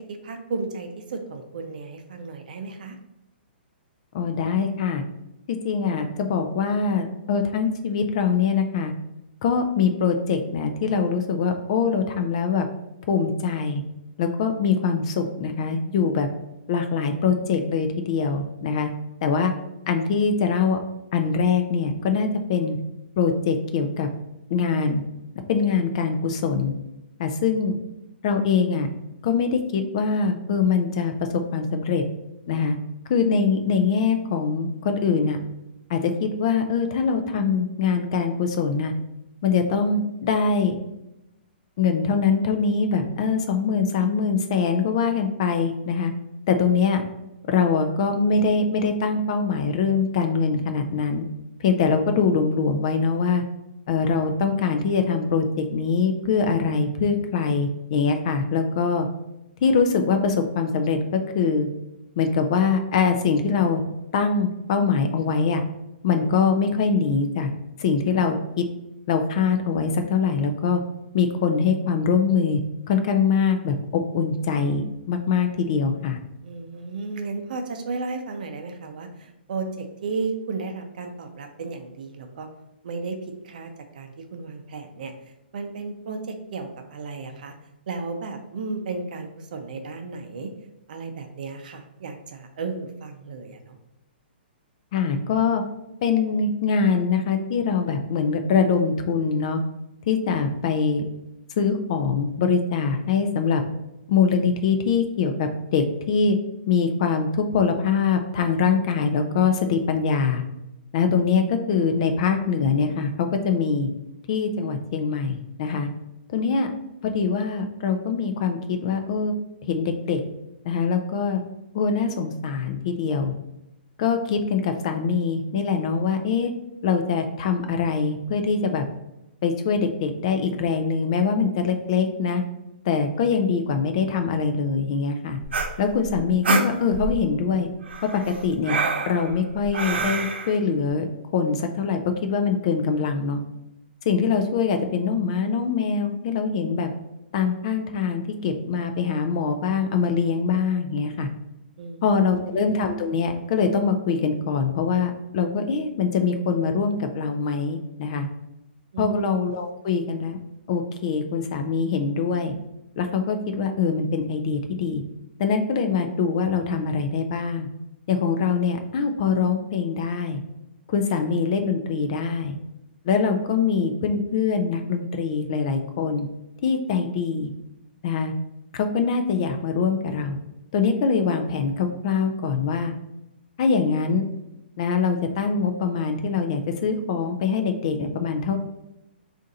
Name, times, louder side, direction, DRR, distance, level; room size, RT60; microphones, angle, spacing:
voice 1, 0.1-3.0 76.4-82.5 82.8-83.2 83.4-83.7 83.9-85.1 85.5-87.5 87.9-90.5 90.9-93.8 151.8-152.0 152.3-152.4 158.9-159.2, right 4 dB, 50° right, 5 dB, 0.6 m, -33 dB
voice 2, 4.1-5.0 5.5-8.9 9.4-12.7 13.1-13.8 14.2-16.3 16.7-18.9 19.2-19.5 19.9-20.8 21.1-22.8 23.2-24.1 24.5-25.0 25.5-26.8 27.2-27.8 28.2-28.9 29.2-31.1 31.5-32.0 32.5-32.8 33.1-35.4 35.9-38.9 39.4-40.7 41.8-46.1 46.5-47.0 47.5-51.2 51.6-53.4 53.9-59.1 59.6-61.0 61.3-61.7 62.2-63.8 64.1-65.6 66.0-67.5 67.8-68.6 69.1-70.8 71.1-72.6 72.9-76.2 94.9-95.6 96.0-99.6 100.1-101.0 101.6-103.6 104.1-106.4 106.7-110.4 110.9-113.9 114.3-115.9 116.3-116.7 117.0-119.3 119.6-120.2 120.6-121.4 121.7-123.3 124.0-126.5 126.8-128.8 129.4-132.4 132.9-135.4 135.8-137.7 138.0-138.1 138.4-138.8 139.0-141.0 141.3-143.4 144.1-146.9 147.3-151.3 152.0-158.3 159.0-160.4 160.7-162.5 163.0-165.0 165.4-167.7 168.1-170.4 170.9-172.6 173.1-176.3 176.6-177.5 178.0-178.3 178.7-180.4 180.7-182.9 183.6-184.2 184.8-188.6, left 5 dB, 35° left, 6 dB, 0.4 m, -23 dB
sound 1, 135.4-137.2 137.9-140.5, right 3 dB, 90° right, 0.7 m, -26 dB
3.8 x 2.5 x 4.0 m, 0.90 s
hypercardioid pair, 170°, 6 cm